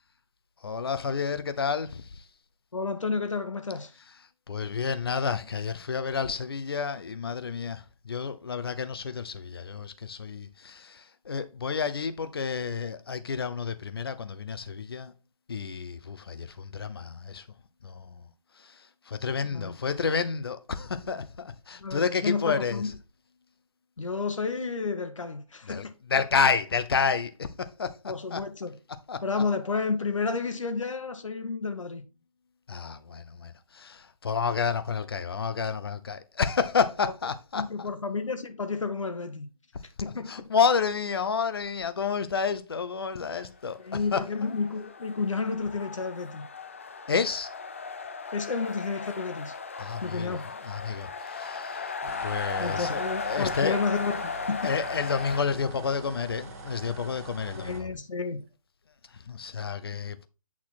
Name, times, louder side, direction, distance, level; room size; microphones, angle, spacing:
voice 1, 0.6-2.3 4.5-15.1 15.5-17.5 17.8-22.9 25.6-28.4 29.1-29.2 32.7-37.9 40.3-44.2 47.1-47.5 49.8-52.0 52.2-53.8 54.6-57.9 59.1-60.3, left 5 dB, 40° left, 0.8 m, -30 dB
voice 2, 2.7-3.9 19.5-19.8 21.8-22.9 24.0-25.9 28.0-28.7 29.2-32.0 37.5-39.5 40.0-40.5 43.8-46.5 48.3-49.5 50.0-50.4 52.6-54.7 57.6-58.5, left 4 dB, 55° left, 1.4 m, -31 dB
sound 1, 43.9-55.4, left 4 dB, 20° left, 0.4 m, -37 dB
sound 2, 52.0-57.9, right 2 dB, 25° right, 1.3 m, -43 dB
8.6 x 4.3 x 4.3 m
figure-of-eight pair, 145°, 19 cm